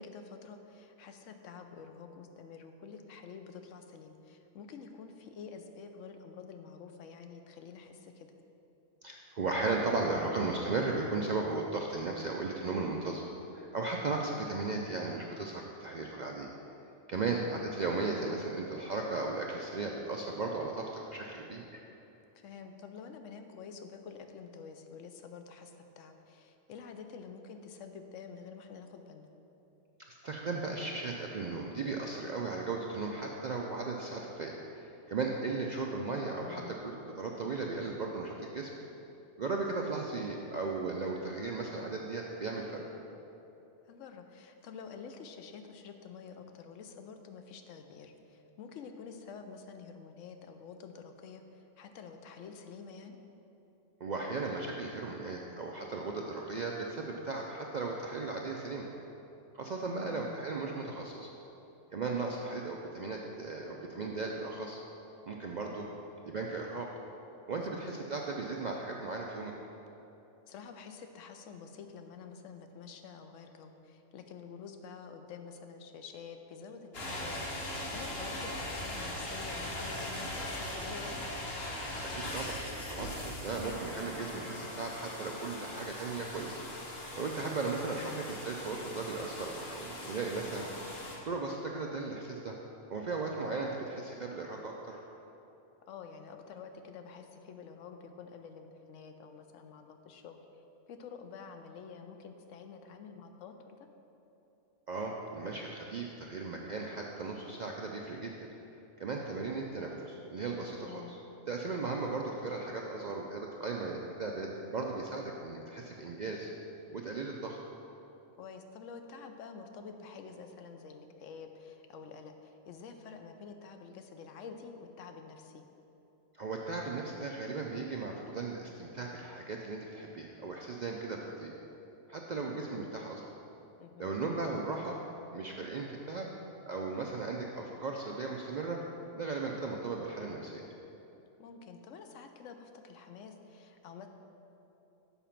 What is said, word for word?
كده فترة حاسة بتعب وإرهاق مستمر وكل التحاليل بتطلع سليم، ممكن يكون في إيه أسباب غير الأمراض المعروفة يعني تخلّيني أحس كده؟ هو أحيانًا طبعًا الإرهاق المستمر بيكون سببه الضغط النفسي أو قلة النوم المنتظم، أو حتى نقص فيتامينات يعني مش بتظهر في التحاليل العادية. كمان العادات اليومية زي مثلًا قلة الحركة أو الأكل السريع بتأثر برضه على طاقتك بشكل كبير. فهمت. طب لو أنا بانام كويس وباكل أكل متوازن ولسه برضه حاسة بتعب، إيه العادات اللي ممكن تسبب ده من غير ما إحنا ناخد بالنا؟ استخدام بقى الشاشات قبل النوم دي بيأثر أوي على جودة النوم حتى لو عدد الساعات كفاية. كمان قلة شرب المَيّة أو حتى الجلوس لفترات طويلة بيقلل برضه نشاط الجسم. جربي كده تلاحظي أو لو تغيير مثلًا العادات ديّة بيعمل فرق. هاجرب. طب لو قللت الشاشات وشربت مَيّة أكتر ولسه برضه ما فيش تغيير، ممكن يكون السبب مثلًا هرمونات أو الغدة الدرقية حتى لو التحاليل سليمة يعني؟ هو أحيانًا مشاكل الهرمونات أو حتى الغدة الدرقية بتسبب تعب حتى لو التحاليل العادية سليمة، خاصةً بقى لو إمم. التحاليل مش متخصصة. كمان نقص الحديد أو فيتامينات آآ أو فيتامين د بالأخص ممكن برضه يبان كإرهاق. هو أنتِ بتحسي التعب ده بيزيد مع حاجات معينة في يومِك؟ بصراحة باحس بتحسُّن بسيط لمّا أنا مثلًا باتمشى أو أغيّر جو، لكن الجلوس بقى قدّام مثلًا الشاشات بيزوّد التعب أوي. هل التوتر أو الراحة النفسية ممكن أصلًا تأثّر في الجو ده؟ أكيد طبعًا، التوتر ده ممكن يخلّي الجسم يحس بتعب حتى لو كل حاجة تانية كويسة. لو أنتِ حابة أنا ممكن أشرح لِك إزاي التوتر ده بيأثّر أو تلاقي مثلًا صورة بسيطة كده تدلّل الإحساس ده. هو في أوقات معينة أنتِ بتحسي فيها بالإرهاق أكتر؟ آه، يعني أكتر وقت كده باحس فيه بالإرهاق بيكون قبل الامتحانات أو مثلًا مع ضغط الشغل. في طُرق بقى عملية ممكن تساعدني أتعامل مع التوتر ده؟ آه، المشي الخفيف، تغيير المكان حتى نُص ساعة كده بيفرق جدًا. كمان تمارين التنفس اللي هي البسيطة إمم. خالص، تقسيم المهام برضه واختيارها لحاجات أصغر وكتابة قايمة كده بت برضه بيساعدك إنِّك تحسّي بإنجاز وتقللي الضغط. كويس. طب لو التعب بقى مرتبط بحاجة زي مثلًا زي الاكتئاب أو القلق، إزاي أفرّق ما بين التعب الجسدي العادي والتعب النفسي؟ هو التعب النفسي ده غالبًا بييجي مع فقدان الاستمتاع بالحاجات اللي أنتِ بتحبيها أو إحساس دايم كده بالضيق، حتى لو الجسم مرتاح أصلًا. لو اهم. النوم بقى والراحة مش فارقين في التعب أو مثلًا عندِك أفكار سلبية مستمرة، ده غالبًا كده مرتبط بالحالة النفسية. ممكن. طب أنا ساعات كده بافتقد الحماس أو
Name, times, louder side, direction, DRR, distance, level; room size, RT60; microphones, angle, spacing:
voice 1, 0.0-8.3 17.3-17.4 22.3-29.3 36.4-36.8 43.9-53.2 59.9-60.4 70.5-81.2 88.0-88.2 95.9-100.4 100.9-103.8 110.8-111.2 118.4-125.6 133.8-134.1 141.4-144.1, left 5 dB, 75° left, 6 dB, 0.9 m, -48 dB
voice 2, 9.0-13.2 13.5-16.5 17.1-21.8 30.0-38.7 39.4-42.8 54.0-58.9 59.5-61.3 61.9-64.8 65.2-65.9 66.3-66.9 67.5-69.5 82.0-82.6 82.9-86.6 86.9-90.7 91.2-92.6 92.9-95.0 104.9-108.5 109.0-111.2 111.5-116.5 116.9-117.6 126.3-131.5 132.1-133.2 134.0-135.0 135.3-136.3 136.7-138.8 139.2-140.6, right 3 dB, 60° right, 0 dB, 0.4 m, -36 dB
sound 1, 76.9-91.2, left 1 dB, 55° left, 1.4 m, -40 dB
7.0 x 5.0 x 5.7 m, 3.0 s
omnidirectional pair, 1.3 m